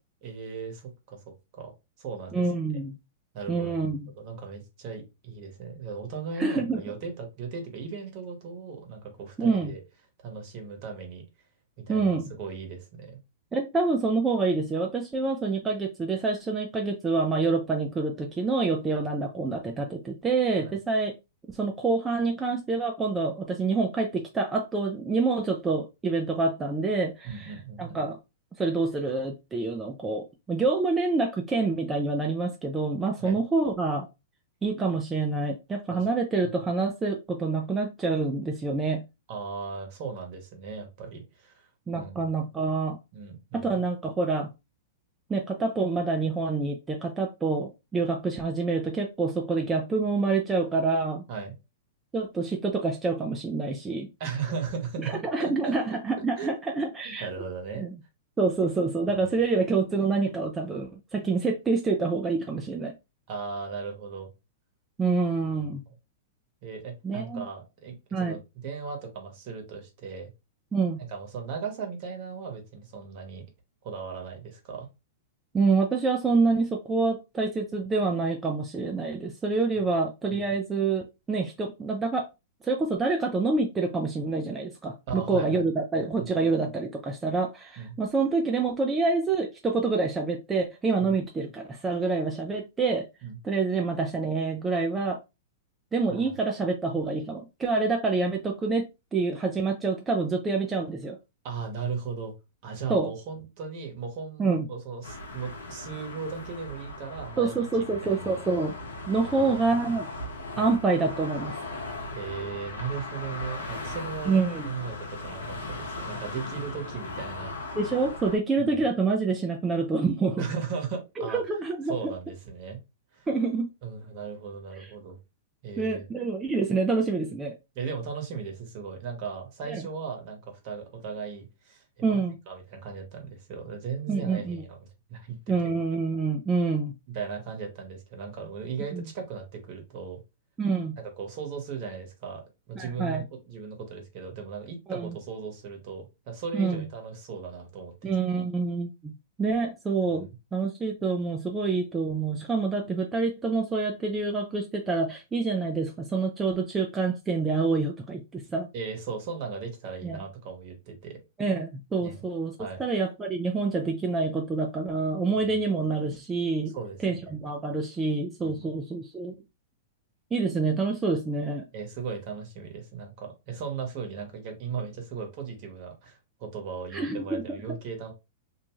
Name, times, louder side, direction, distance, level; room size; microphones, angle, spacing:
voice 1, 0.2-1.2 1.5-1.7 2.0-2.5 3.3-9.8 10.2-11.2 11.8-13.2 20.6-20.8 27.2-28.0 33.2-33.4 35.9-36.1 36.4-36.6 39.3-41.7 41.9-42.5 43.1-43.7 51.3-51.5 54.2-55.7 56.4-56.6 57.0-57.9 59.1-59.2 63.3-64.3 65.5-65.7 66.6-70.3 71.1-73.4 73.8-74.9 80.3-80.4 85.1-85.7 86.2-86.6 87.8-88.0 91.0-91.1 93.2-93.4 96.1-96.4 101.4-102.3 102.6-108.3 109.2-109.7 110.5-110.7 112.1-114.4 114.6-117.8 118.6-118.8 120.4-121.4 121.9-122.8 123.1-123.3 123.8-125.2 125.6-126.1 127.7-134.8 135.1-135.8 137.1-140.2 141.2-142.4 142.7-148.1 150.0-150.4 158.7-161.2 162.0-162.3 162.6-162.8 165.3-165.4 166.7-167.3 168.4-168.7 171.7-178.1, right 6 dB, 50° right, 1.1 m, -37 dB
voice 2, 2.3-3.0 3.5-4.1 6.4-6.8 9.4-9.7 11.9-12.3 13.5-21.1 21.5-28.2 28.6-34.1 34.6-39.0 41.9-43.0 43.5-44.5 45.3-51.2 52.1-54.1 55.0-57.3 57.7-57.9 58.4-62.9 65.0-65.8 67.0-67.5 68.1-68.4 70.7-71.0 75.5-82.3 82.6-93.1 93.4-95.2 95.9-101.2 102.9-103.1 104.4-104.7 107.4-108.7 109.1-110.1 110.6-111.6 114.3-114.7 117.8-120.5 121.2-122.1 123.3-123.7 124.8-124.9 125.8-127.6 129.7-129.8 132.0-132.3 134.1-134.6 135.5-136.9 138.9-139.1 140.6-141.0 142.8-143.2 144.9-145.2 146.5-146.9 148.0-149.1 149.4-158.7 160.0-160.2 161.4-162.5 162.8-166.7 167.0-169.3 170.3-171.7 176.9-177.4, right 4 dB, 15° right, 0.4 m, -27 dB
sound 1, 105.0-118.4, left 2 dB, 80° left, 0.8 m, -38 dB
2.6 x 2.2 x 3.0 m
hypercardioid pair, 110°, 0 cm